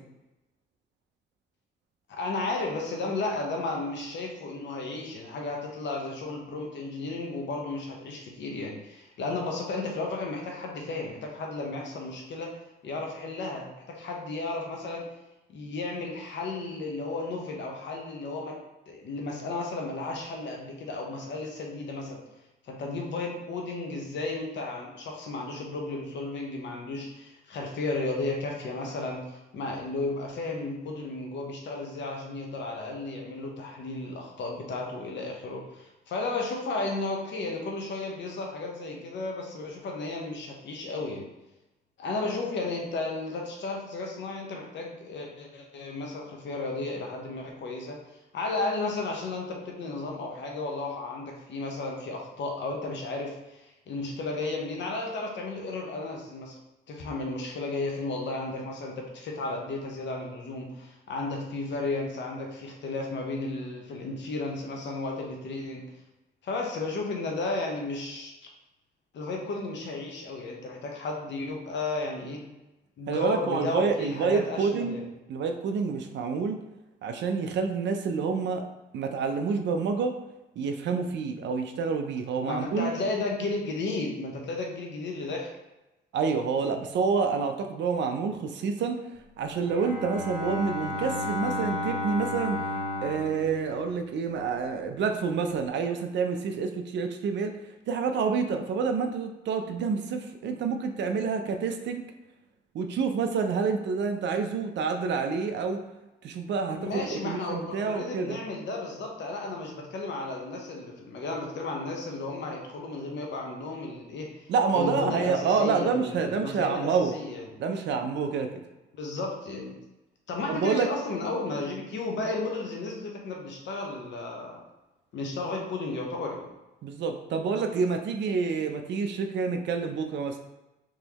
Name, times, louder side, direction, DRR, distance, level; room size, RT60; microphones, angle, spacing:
voice 1, 2.1-12.5 12.8-15.1 15.5-18.6 18.9-22.2 22.6-41.3 42.0-48.0 48.3-56.6 56.9-65.9 66.4-68.3 69.1-72.5 73.0-75.1 82.5-85.5 106.7-114.5 114.7-117.5 118.9-119.7 120.3-124.6 125.1-126.5, left 3 dB, 65° left, 0 dB, 0.9 m, -33 dB
voice 2, 73.1-75.0 75.3-76.6 77.0-78.6 78.9-80.2 80.6-82.9 86.1-89.0 89.4-92.6 93.0-97.5 97.9-102.0 102.7-105.8 106.2-108.4 114.5-117.1 117.6-118.5 120.5-120.9 126.8-130.4, right 5 dB, 65° right, 6 dB, 0.5 m, -28 dB
Bowed string instrument, 89.5-94.4, left 2 dB, 5° right, 1.2 m, -33 dB
3.7 x 3.0 x 3.0 m, 0.99 s
cardioid pair, 90°, 20 cm